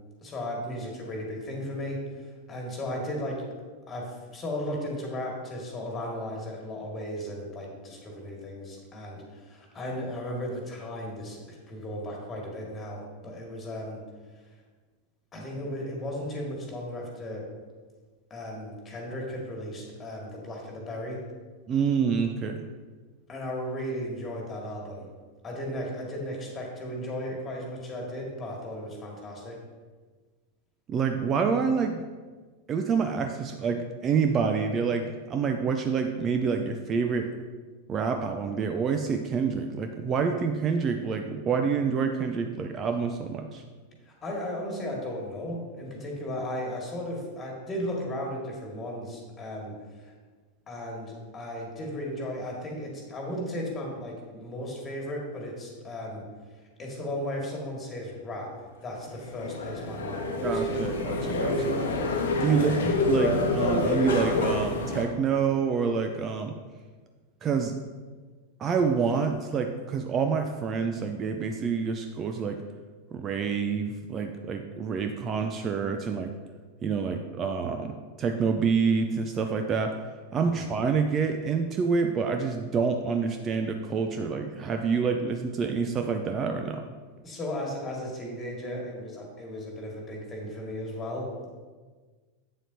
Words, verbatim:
so I, music's a really big thing for me, and so I did like, I've sort of looked into rap to sort of analyse it in a lot of ways and like discover new things. And I, I remember at the time, this has been going back quite a bit now, but it was, um, I think it, was, it wasn't too much longer after um, Kendrick had released um, The Blacker the Berry. Mm, okay. And I really enjoyed that album. I didn't, I didn't expect to enjoy it quite as much as I did, but I thought it was fantastic. Like, why do I like, every time I ask this, like anybody, they're like, I'm like, what's your like, maybe like your favorite rap album? They always say Kendrick. Like, why do you think Kendrick, like, why do you enjoy Kendrick, like, albums so much? I, I honestly, I don't know. In particular, I, I sort of, I did look around at different ones, um, and I did really enjoy it. I think it's, I wouldn't say it's my, like, most favorite, but it's, um, it's the one where if someone says rap, that's the first place my mind goes. Gotcha, gotcha, gotcha. Do you like, like um, any like um, techno or like, um, cause I want like, cause all my friends like they basically just go to like rave, like like rave concerts and like you know like um, techno beats and stuff like that. I'm trying to get into it, but I just don't understand the culture. Like, have you like listened to any stuff like that or not? So as as a teenager, it was it was a bit of a big thing for me as well.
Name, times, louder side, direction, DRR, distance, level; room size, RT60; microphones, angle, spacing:
voice 1, 0.2-3.4 3.9-14.0 15.3-17.5 18.3-21.2 23.3-25.1 25.4-29.6 44.1-50.1 50.7-56.2 56.8-58.5 58.8-60.9 62.5-62.9 80.4-80.7 87.2-91.3, left 1 dB, 20° left, -1 dB, 1.9 m, -35 dB
voice 2, 21.7-22.6 30.9-32.0 32.7-37.3 37.9-43.6 60.4-61.8 62.4-66.5 67.4-67.7 68.6-72.6 73.1-76.3 76.8-80.0 80.3-86.8, right 5 dB, 25° right, 5 dB, 0.5 m, -27 dB
sound 1, 59.1-65.0, left 2 dB, 60° left, 0.9 m, -27 dB
8.4 x 7.1 x 2.7 m, 1.4 s
figure-of-eight pair, 90°, 0 cm